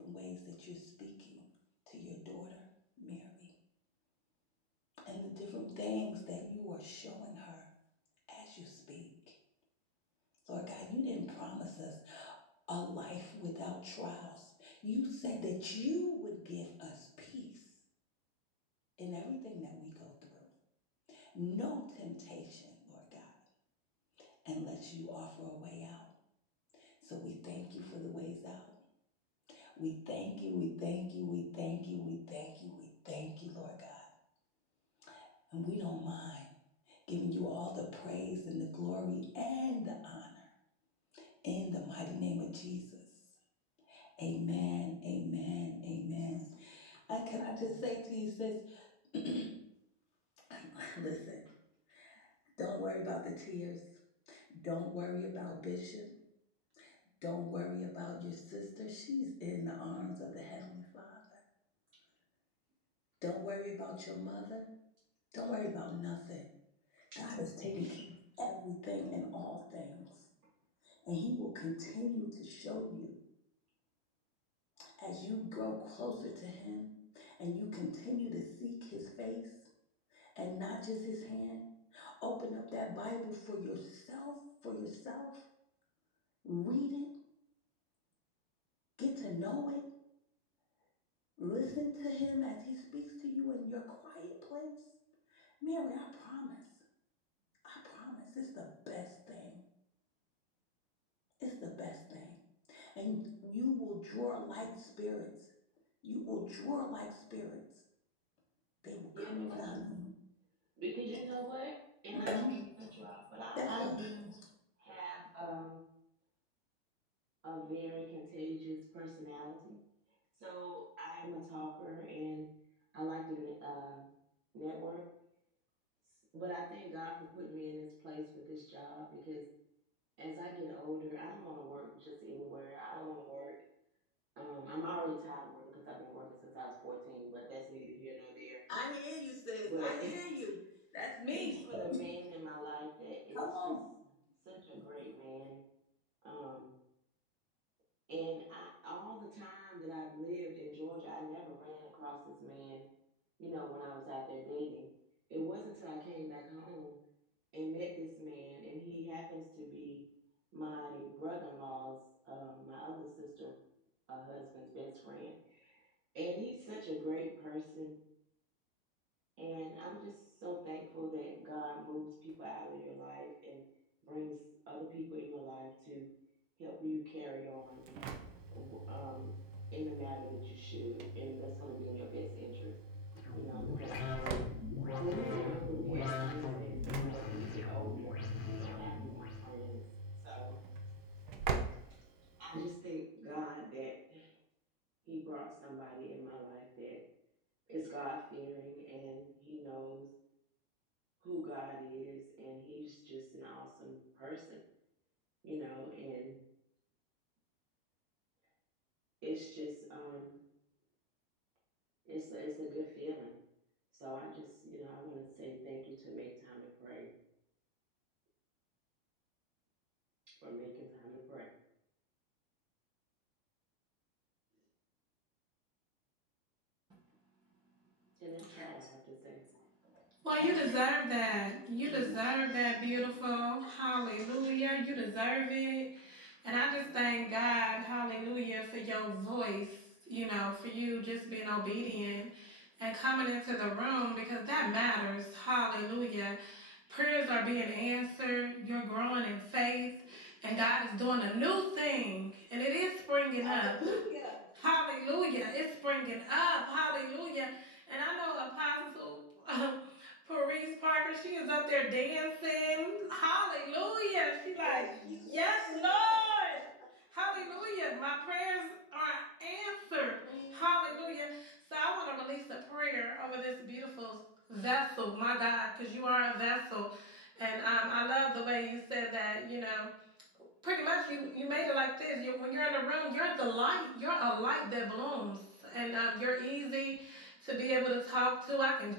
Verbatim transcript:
in ways that you're speaking to your daughter, Mary, and the different things that you are showing her as you speak. Lord God, you didn't promise us a life without trials. You said that you would give us peace in everything that we go through. No temptation, Lord God, unless you offer a way out. So we thank you for the ways out. We thank you, we thank you, we thank you, we thank you, we thank you, Lord God. And we don't mind giving you all the praise and the glory and the honor. In the mighty name of Jesus. Amen, amen, amen. And can I just say to you, sis, listen, don't worry about the tears. Don't worry about Bishop. Don't worry about your sister. She's in the arms of the Heavenly Father. Don't worry about your mother. Don't worry about nothing. God is taking care of everything and all things. And he will continue to show you as you grow closer to him and you continue to seek his face and not just his hand. Open up that Bible for yourself, for yourself. Read it. Get to know it. Listen to him as he speaks to you in your quiet place. Mary, I promise, I promise it's the best thing. It's the best thing. And you will draw like spirits. You will draw like spirits. They will come around. Because you know what? And I don't mean to cut you off, but I, I do have um, a very contagious personality. So I'm a talker and I like to uh, network. But I thank God for putting me in this place with this job because as I get older, I don't want to work just anywhere. I don't want to work. Um, I'm already tired of working because I've been working since I was fourteen, but that's neither here nor there. I hear you, sis. But I hear you. That's me. For the man in my life that is just such a great man. Um, and I, all the time that I've lived in Georgia, I never ran across this man, you know, when I was out there dating. It wasn't until I came back home and met this man, and he happens to be my brother-in-law's, um, my other sister, uh, husband's best friend. And he's such a great person. And I'm just so thankful that God moves people out of your life and brings other people in your life to help you carry on um, in the manner that you should, and that's going to be in your best interest. You know, because when you get older, you don't have any more friends. So I just thank God that he brought somebody in my life that is God-fearing and he knows who God is, and he's just an awesome person, you know, and it's just, um, it's a, it's a good feeling. So I just, you know, I want to say thank you to Make Time to Pray for making time to pray. And that's all I have to say. Well, you deserve that. You deserve that, beautiful. Hallelujah. You deserve it. And I just thank God, hallelujah, for your voice, you know, for you just being obedient and coming into the room, because that matters. Hallelujah. Prayers are being answered. You're growing in faith. And God is doing a new thing. And it is springing up. Hallelujah. Hallelujah. It's springing up. Hallelujah. And I know Apostle uh, Parise Parker, she is up there dancing. Hallelujah. She's like, yes, Lord. Hallelujah. My prayers are answered. Hallelujah. So I want to release a prayer over this beautiful vessel, my God, because you are a vessel. And um, I love the way you said that, you know, pretty much you, you made it like this. You, when you're in a room, you're the light. You're a light that blooms. And um, you're easy to be able to talk to. I can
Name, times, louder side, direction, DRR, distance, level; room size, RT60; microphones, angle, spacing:
voice 1, 0.0-1.4 1.9-2.6 3.0-3.5 5.1-7.7 8.3-9.1 10.5-12.3 12.7-17.6 19.0-20.5 21.1-23.3 24.2-26.1 26.7-28.7 29.5-34.1 35.0-36.5 36.9-40.5 41.1-43.0 43.9-48.9 49.1-49.5 50.5-51.4 51.9-52.3 52.6-53.8 54.3-56.0 56.8-61.4 63.2-64.7 65.3-66.5 66.9-68.1 68.4-70.2 70.8-73.2 74.8-76.9 77.1-79.5 80.1-81.6 81.9-84.4 84.6-85.4 86.4-87.1 89.0-89.8 91.4-94.7 95.3-96.6 97.6-99.6 101.4-102.4 102.7-105.3 106.0-107.6 108.8-110.1 112.1-112.5 113.0-113.1 113.6-114.1 138.7-140.6 140.9-141.6 143.3-143.8 145.0-145.1 228.6-228.9 230.3-230.7 231.8-232.3 253.4-254.5 264.6-266.2 266.5-266.9 269.9-270.5, left 3 dB, 20° left, -6 dB, 1.1 m, -41 dB
voice 2, 109.1-109.8 110.8-111.7 112.0-114.3 114.8-115.8 117.4-119.8 120.4-122.5 122.9-124.1 124.5-125.0 126.3-129.4 130.2-133.5 134.4-138.6 139.6-140.2 141.3-143.7 144.4-145.6 146.2-146.7 148.1-152.8 153.4-154.9 155.3-156.9 157.5-160.0 160.5-162.0 162.2-163.6 164.1-165.9 166.1-168.0 169.4-173.6 174.1-174.4 174.7-176.1 176.6-177.9 178.5-179.3 179.7-182.7 183.3-183.9 185.0-188.1 188.5-189.8 190.2-190.6 191.8-192.0 192.4-194.3 195.1-197.0 197.7-200.1 201.2-204.6 205.4-206.4 209.2-210.4 212.0-213.4 213.9-217.1 220.4-221.5 228.2-229.4 229.9-230.0 232.4-234.5 235.9-236.9 242.4-242.7 250.1-250.4, equal, 40° right, -5 dB, 1.3 m, -45 dB
Engine / Slam, 177.6-192.8, right 3 dB, 55° right, 0.6 m, -45 dB
sound 1, 183.2-189.5, left 5 dB, 70° left, 0.9 m, -41 dB
voice 3, 230.2-254.0 254.6-264.8 265.3-266.6 267.1-274.2 274.5-279.9 280.6-288.9, equal, 15° right, -5 dB, 0.8 m, -35 dB
5.8 x 3.2 x 2.6 m, 0.76 s
supercardioid pair, 155°, 30 cm